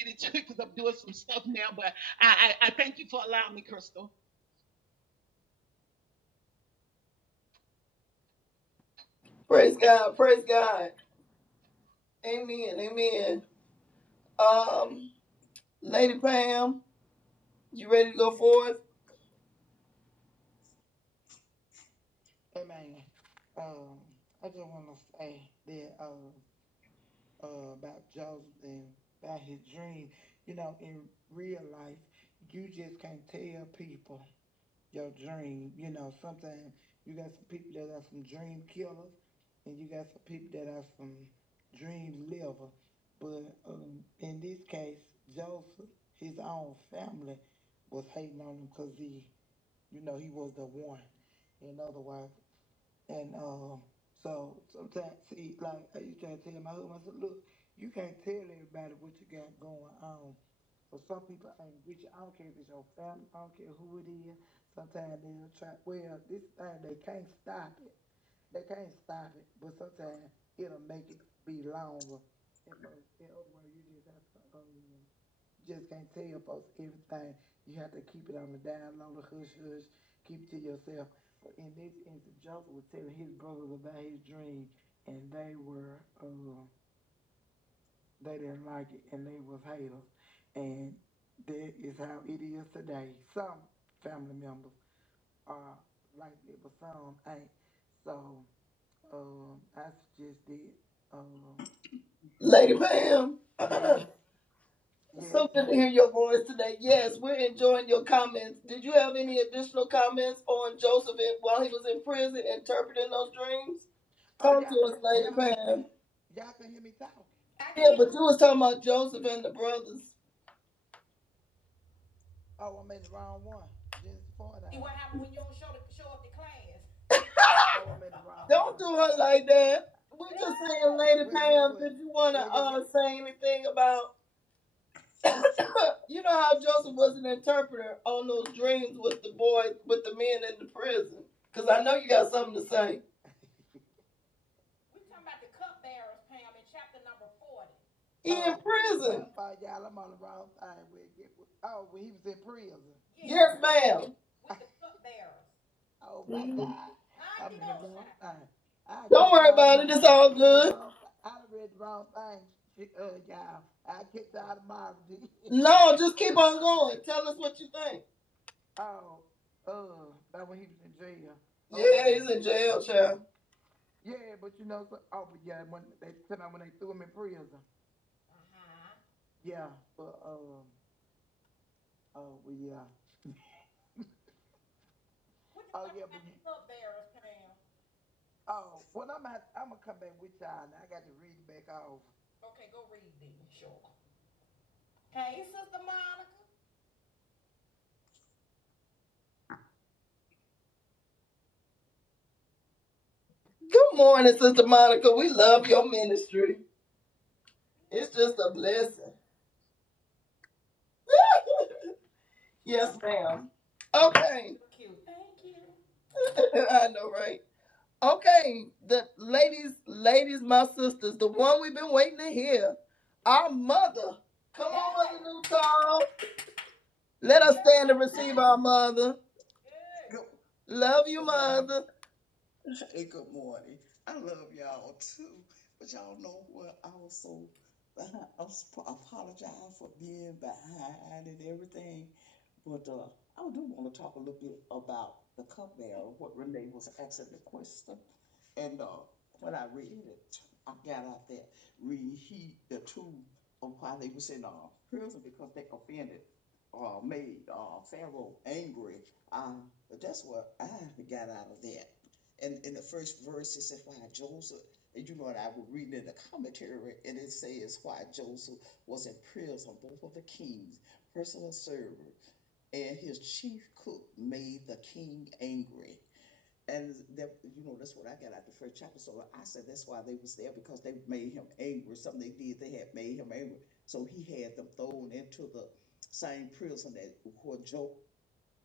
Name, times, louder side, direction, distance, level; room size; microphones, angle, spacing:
voice 1, 0.0-4.1, right 7 dB, 50° right, 1.5 m, -29 dB
voice 2, 9.5-10.9 12.2-13.4 14.4-15.1 15.8-16.8 17.7-18.8 102.4-104.0 105.3-113.8 114.4-115.8 117.8-120.0 127.1-127.8 128.5-129.8 130.2-131.7 132.0-134.1 135.2-141.1 141.5-143.0 148.2-149.2 153.2-154.1 156.3-156.7 159.1-160.7 165.5-168.0 171.8-173.2 203.6-206.6 207.9-209.1 211.1-211.9 212.7-213.5 213.9-214.6 216.1-217.4 218.0-222.7 223.3-224.2 224.5-225.1 225.5-226.1 227.2-229.2 230.7-231.8, left 2 dB, 5° left, 0.7 m, -24 dB
voice 3, 22.2-26.4 27.4-28.9 29.2-34.3 34.9-39.1 39.7-41.3 41.7-42.7 43.2-47.5 47.9-49.3 49.9-52.3 53.1-53.9 54.2-60.4 60.9-67.9 68.5-70.3 70.6-72.2 72.7-75.1 75.6-84.7 85.1-86.7 88.2-91.0 91.4-93.7 94.0-95.1 95.5-95.8 96.1-97.7 98.0-98.5 99.0-100.7 101.1-101.6 103.6-104.0 105.1-105.4 114.2-115.9 116.3-117.3 122.6-124.8 127.7-128.8 129.1-129.4 131.2-131.9 132.3-132.8 143.2-143.8 148.2-148.6 149.0-153.0 154.5-154.8 156.0-158.5 158.9-162.5 162.7-165.5 168.8-169.2 169.6-171.4 171.7-172.2 174.0-177.6 179.4-180.7 182.1-183.7 184.0-184.3 185.5-186.4 188.5-192.1, right 1 dB, 10° right, 2.8 m, -47 dB
voice 4, 101.6-102.5 134.9-135.4 199.5-199.6 212.8-213.0 228.1-228.5 230.1-230.2 231.2-231.5 232.6-237.5 238.0-245.1 245.5-248.0 248.4-249.0 249.4-253.2 253.6-256.2 256.7-259.0 259.3-261.8 262.4-264.6 264.9-272.3 272.7-276.4 276.7-283.6 283.9-285.7 286.1-287.9, left 8 dB, 75° left, 2.9 m, -44 dB
voice 5, 117.6-118.0 124.7-126.9 127.9-128.7 130.3-131.1 144.9-147.8 148.4-148.5 153.1-153.5 153.8-153.9 154.4-154.5 154.8-155.5 157.2-158.1 166.2-166.7 178.3-179.0 185.5-185.7 186.4-187.6 192.4-193.9 195.1-196.4 208.5-208.6 212.7-212.9 214.7-215.8 216.1-216.4 224.7-225.7 226.2-226.7 227.2-228.6 229.6-230.1 245.9-246.0, left 4 dB, 45° left, 3.3 m, -44 dB
sound 1, 121.6-128.4, right 5 dB, 85° right, 4.6 m, -50 dB
19.5 x 7.4 x 7.5 m
supercardioid pair, 65°, 19 cm